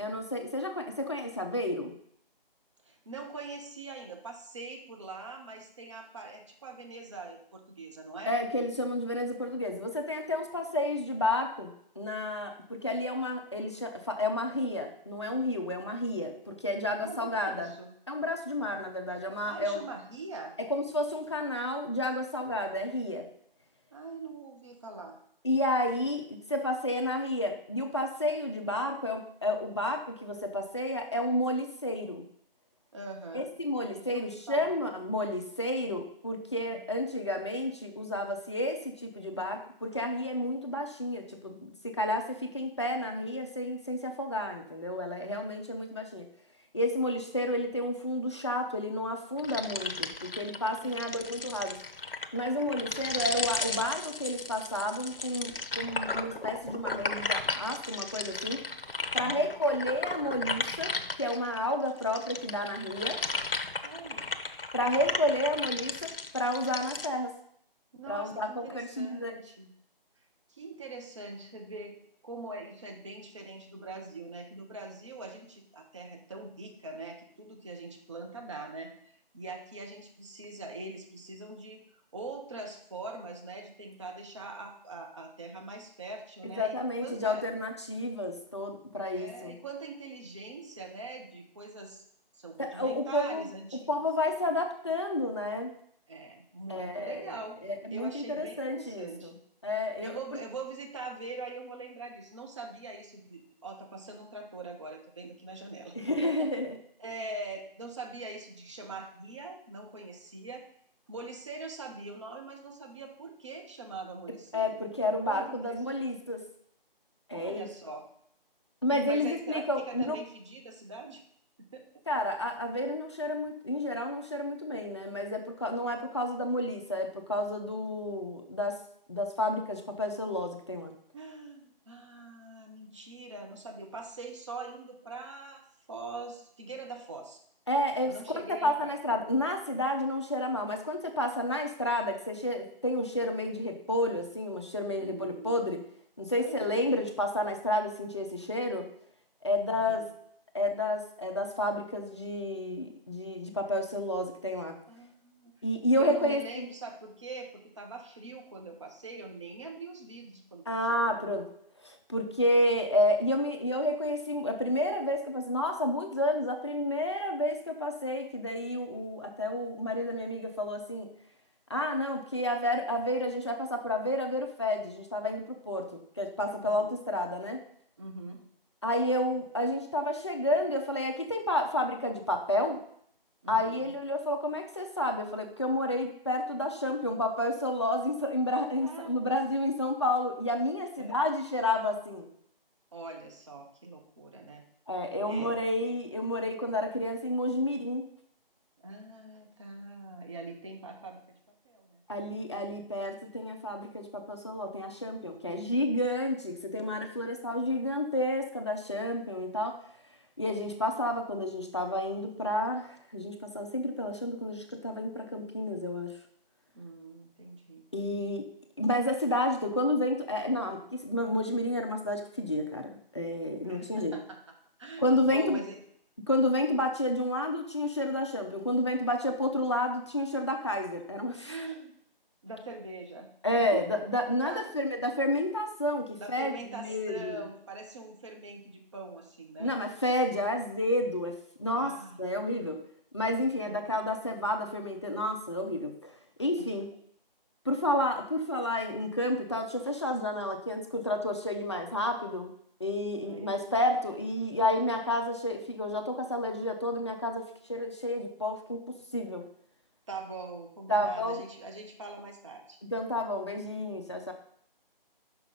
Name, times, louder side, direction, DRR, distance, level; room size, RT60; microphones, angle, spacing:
voice 1, 0.0-2.0 8.3-17.7 18.1-19.8 20.6-23.3 25.4-32.2 33.3-46.3 46.7-51.8 52.3-58.6 59.1-63.2 64.7-67.4 68.1-69.4 86.5-89.6 92.6-93.5 93.9-95.8 96.7-97.4 97.6-99.3 99.6-100.2 105.9-106.8 114.5-116.4 117.3-117.7 118.8-120.2 122.1-128.8 129.1-130.9 137.7-138.2 138.5-145.8 146.2-148.9 149.4-150.1 150.5-154.8 155.6-156.7 160.7-161.5 161.8-171.1 171.7-177.7 178.8-182.8 183.5-192.3 194.9-198.1 202.1-209.8 210.4-216.2 217.9-218.5 218.8-224.1 225.0-225.6 226.3-231.6 233.4-237.4 239.6-242.8 243.1-246.1 246.4-246.9 247.6-252.5 252.8-259.4 260.9-261.4 262.9-264.3, left 1 dB, 30° left, 3 dB, 0.6 m, -30 dB
voice 2, 2.8-8.3 17.0-17.9 19.4-20.5 23.9-25.2 32.9-33.5 33.9-34.7 36.7-36.8 45.2-45.8 50.8-51.1 59.2-59.5 63.8-64.3 67.9-69.7 70.5-81.8 82.1-87.5 89.1-92.0 92.4-94.0 96.1-97.6 97.9-99.3 100.0-106.5 107.0-110.6 111.1-114.8 115.2-116.0 117.3-118.0 118.9-121.2 121.7-121.8 131.1-137.4 138.0-139.0 145.0-145.7 146.4-146.8 149.6-150.1 154.9-155.5 156.0-161.2 176.6-176.9 178.0-178.4 183.4-183.9 188.8-189.4 191.0-191.2 192.9-194.7 195.3-195.5 198.8-201.4 201.6-202.0 216.7-218.4 223.6-224.4 224.8-225.8 231.4-231.9 232.4-233.3 233.6-234.0 234.4-234.7 236.2-239.7 241.8-242.7 243.7-244.0 246.6-246.8 253.2-253.5 260.1-262.8, right 3 dB, 30° right, 2 dB, 1.0 m, -43 dB
sound 1, 49.4-61.6 62.0-67.1, left 3 dB, 75° left, 0.7 m, -35 dB
5.9 x 5.8 x 5.4 m, 0.66 s
figure-of-eight pair, 155°, 29 cm